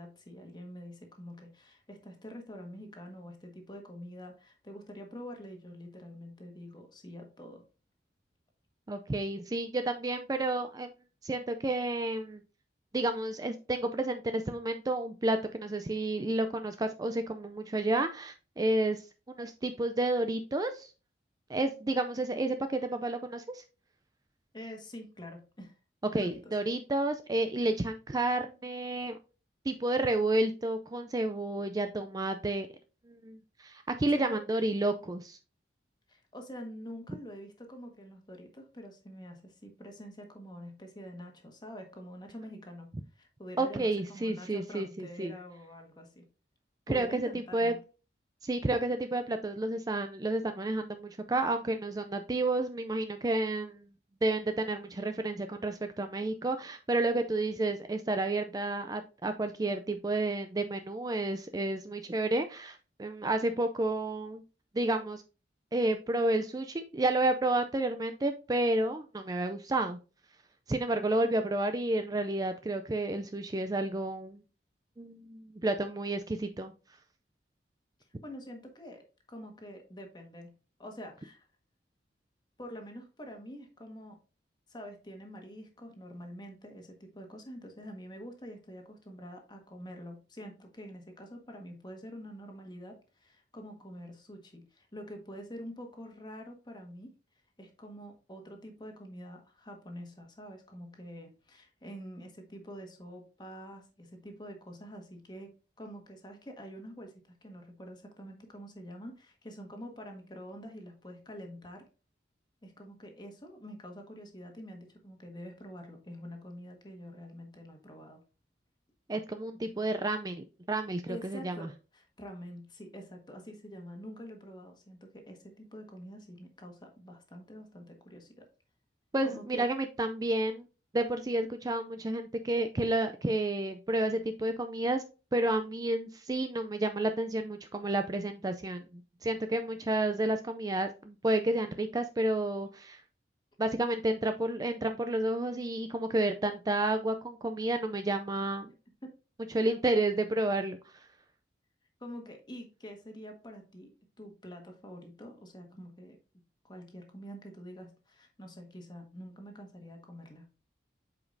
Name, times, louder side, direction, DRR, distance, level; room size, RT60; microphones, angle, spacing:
voice 1, 0.0-7.6 24.5-25.8 26.2-26.4 34.1-34.4 36.1-46.2 46.9-47.8 78.2-79.0 79.3-80.5 80.8-81.5 82.6-84.2 84.7-97.1 97.6-105.5 105.8-111.8 112.6-118.2 121.1-128.4 129.2-129.7 149.0-149.1 152.0-153.9 154.2-156.2 156.6-160.4, equal, 25° left, 3 dB, 1.5 m, -46 dB
voice 2, 8.9-10.9 11.2-12.4 12.9-20.9 21.5-23.6 26.1-29.2 29.7-32.7 33.1-35.4 43.6-45.3 46.9-47.7 48.4-53.8 54.2-64.4 64.7-65.2 65.7-70.0 70.7-74.4 75.0-76.7 119.1-121.7 129.1-130.7 130.9-135.0 135.3-143.0 143.6-148.7 149.5-150.8, right 2 dB, 20° right, 8 dB, 0.4 m, -31 dB
8.3 x 5.1 x 2.6 m, 0.33 s
head